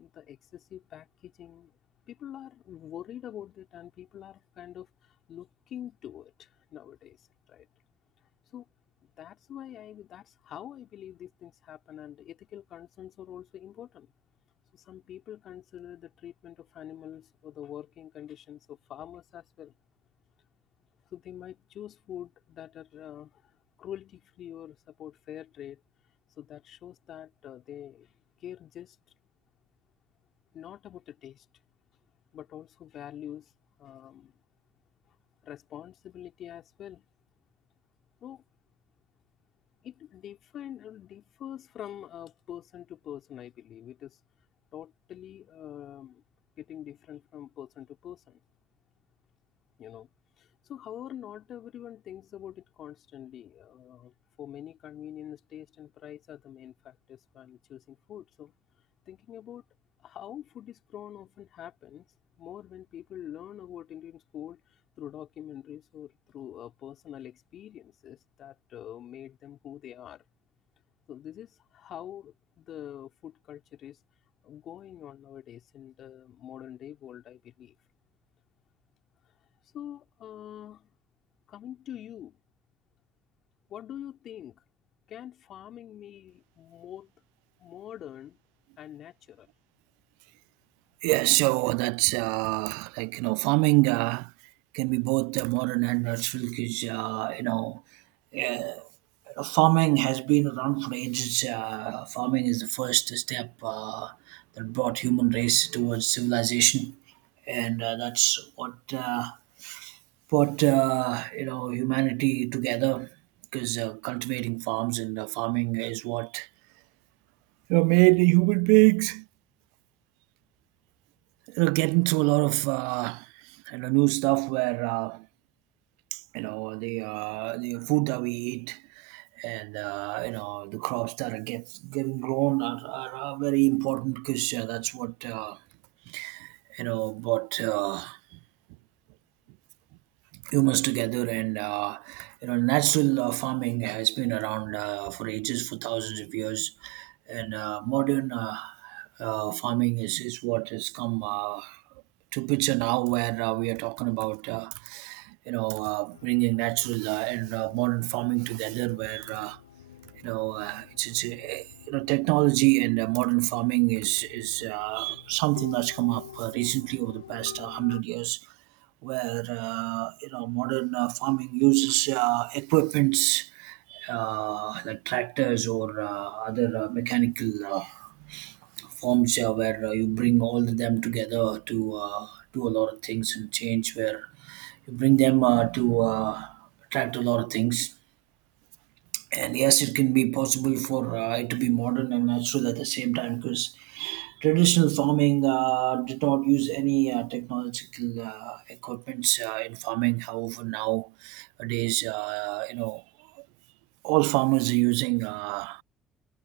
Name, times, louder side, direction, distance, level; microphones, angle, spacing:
voice 1, 0.0-1.7 2.1-7.7 8.5-8.7 9.0-14.1 14.7-19.7 21.1-25.8 26.4-29.0 30.5-31.5 32.3-33.5 33.8-34.3 35.1-35.2 35.4-37.1 38.2-38.4 39.8-44.2 44.7-46.2 46.6-48.4 49.8-50.1 50.4-58.5 59.1-59.6 60.0-70.2 71.1-74.0 74.4-77.7 79.7-80.9 81.5-82.4 83.7-84.6 85.1-87.1 87.6-88.4 88.8-89.5, left 11 dB, 55° left, 4.2 m, -45 dB
voice 2, 91.0-94.3 94.7-97.8 98.3-98.9 99.3-107.0 107.5-110.0 110.3-113.1 113.5-116.5 117.7-119.3 121.5-125.3 126.1-135.6 136.1-138.2 140.5-151.8 152.3-159.6 160.2-168.5 169.0-187.9 189.1-203.0 203.4-203.5 204.0-205.8, right 33 dB, 70° right, 0.4 m, -27 dB
sound 1, 156.1-168.0, left 10 dB, 85° left, 5.3 m, -47 dB
hypercardioid pair, 55°, 0 cm